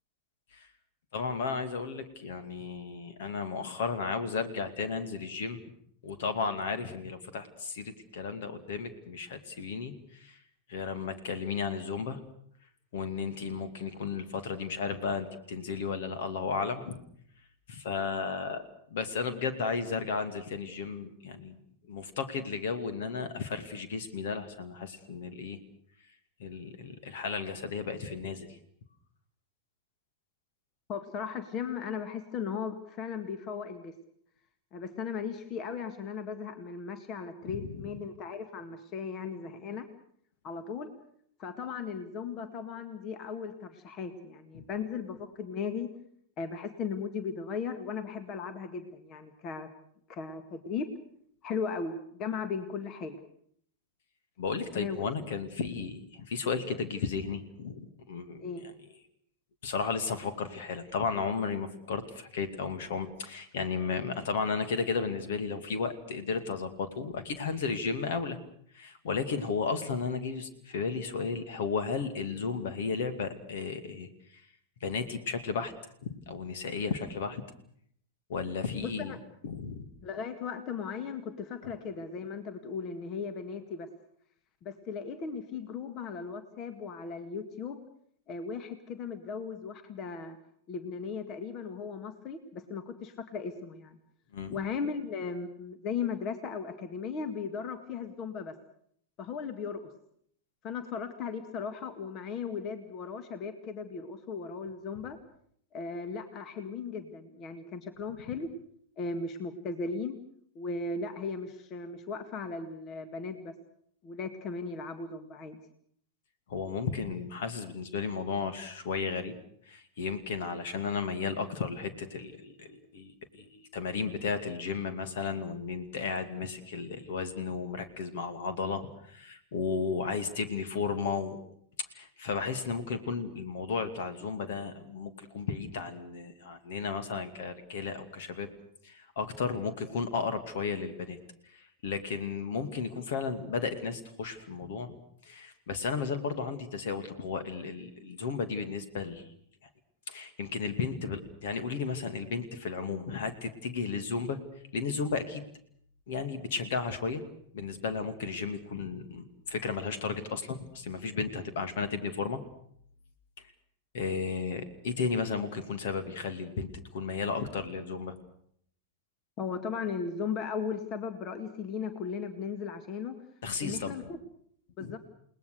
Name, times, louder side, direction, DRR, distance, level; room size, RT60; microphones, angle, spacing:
voice 1, 1.1-5.6 6.0-10.4 10.7-12.2 12.9-17.0 17.7-18.6 18.9-21.6 21.9-25.6 26.4-28.6 37.5-37.8 44.5-44.6 54.4-58.9 59.6-68.4 68.7-74.5 74.8-75.7 76.0-77.4 78.3-79.2 79.4-79.9 94.3-94.6 116.5-119.4 119.6-131.4 131.9-138.5 138.8-141.2 141.4-145.0 145.2-149.3 150.1-154.4 154.7-155.5 156.1-157.2 157.5-162.4 163.4-163.5 163.9-168.2 173.4-174.0 174.8-174.9, left 5 dB, 55° left, 10 dB, 2.4 m, -34 dB
voice 2, 30.9-33.9 34.7-39.9 40.4-40.9 41.4-45.9 46.4-49.7 50.1-50.9 51.4-53.2 54.7-55.0 58.4-58.7 78.8-79.2 80.0-83.9 84.6-87.8 88.3-90.4 90.7-94.0 94.5-98.5 99.2-99.9 100.6-105.2 105.7-108.5 109.0-110.2 110.6-113.5 114.0-115.6 169.4-173.2 173.6-174.2 174.8-175.0, left 5 dB, 35° left, 9 dB, 1.9 m, -37 dB
29.5 x 19.5 x 6.6 m, 0.67 s
figure-of-eight pair, 90°, 0 cm